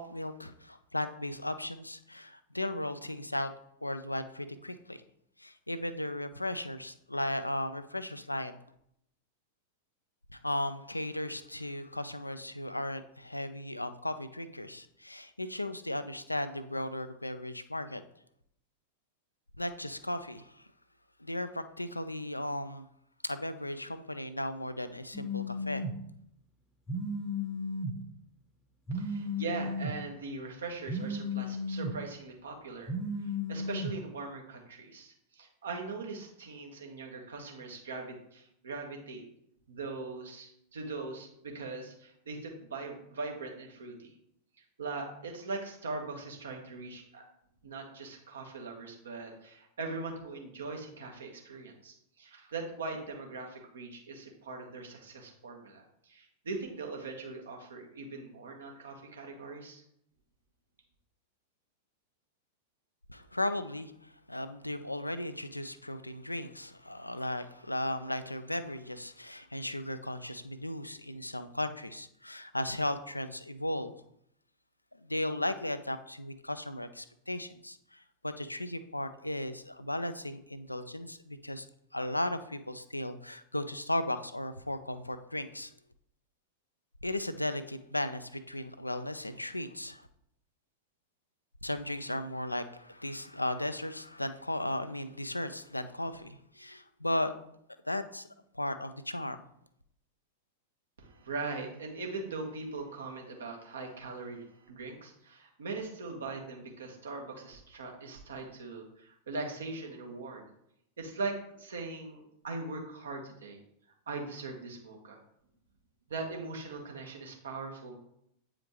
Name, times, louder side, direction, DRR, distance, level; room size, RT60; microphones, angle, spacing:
voice 1, 0.0-3.5 3.8-5.0 5.4-8.6 10.3-18.0 19.6-20.7 21.2-22.9 23.2-25.9 63.1-74.0 75.0-81.7 81.9-85.7 87.0-90.1 91.6-97.3 97.9-98.3 98.5-99.4, left 1 dB, 85° left, 11 dB, 0.4 m, -36 dB
Telephone, 25.1-25.9 26.9-27.9 28.9-29.9 30.9-31.9 32.9-33.9, left 2 dB, 5° left, 0.8 m, -34 dB
voice 2, 28.9-32.9 33.2-39.2 39.7-44.1 44.8-47.2 47.6-59.8 101.0-110.4 111.0-113.6 114.1-115.2 116.1-118.0, right 3 dB, 65° right, 2 dB, 1.4 m, -41 dB
8.5 x 5.0 x 3.1 m, 0.75 s
figure-of-eight pair, 90°, 0 cm